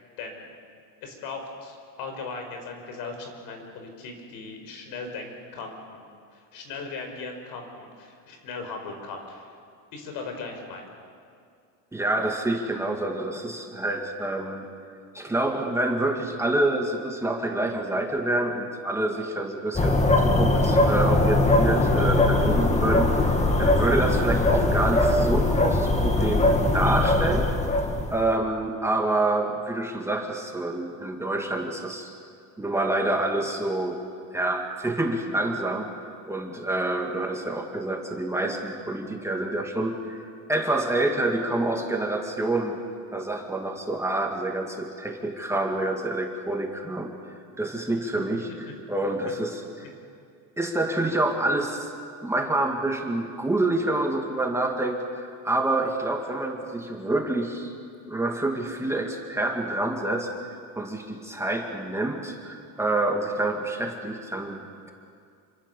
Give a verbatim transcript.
Denn es braucht allgemein jetzt eine Gesellschaft und eine Politik, die schnell denken kann, schnell reagieren kann und schnell handeln kann. Bist du da der gleichen Meinung? Ja, das sehe ich genauso. Also das ist halt, ähm, ich glaube, wenn wirklich alle so ein bisschen auf der gleichen Seite wären und alle sich also ein bisschen zukunftsorientiert äh, verbinden würden, dann würde das vielleicht auch gar nicht so ein großes Problem darstellen. Ähm, aber wie du schon sagtest, so in, in Deutschland ist das nun mal leider alles so, ja, ziemlich langsam. Und äh, du hattest ja auch gesagt, so die meisten Politiker sind ja schon etwas älter, die kommen aus Generationen, da sagt man noch so, ah, dieser ganze Technikkram, dieser ganze Elektronikkram, das ist nichts für mich. Und das ist, ist natürlich auch alles manchmal ein bisschen gruselig, wenn man so drüber nachdenkt. Aber ich glaube, wenn man sich wirklich, wenn man wirklich viele Experten dran setzt und sich die Zeit nimmt äh, und sich damit beschäftigt, dann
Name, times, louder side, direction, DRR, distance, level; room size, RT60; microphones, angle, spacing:
voice 1, 1.0-6.0 6.3-9.5 9.9-10.9, left 4 dB, 70° left, 4 dB, 5.6 m, -38 dB
voice 2, 11.9-14.7 15.1-32.1 32.6-34.0 34.3-35.9 36.3-42.8 43.1-49.9 50.6-51.9 52.2-57.7 58.1-60.3 60.8-64.9, right 2 dB, 5° right, 1 dB, 2.0 m, -27 dB
sound 1, 19.7-28.3, left 2 dB, 20° left, 2.1 m, -21 dB
27.0 x 25.0 x 7.0 m, 2.3 s
cardioid pair, 145°, 37 cm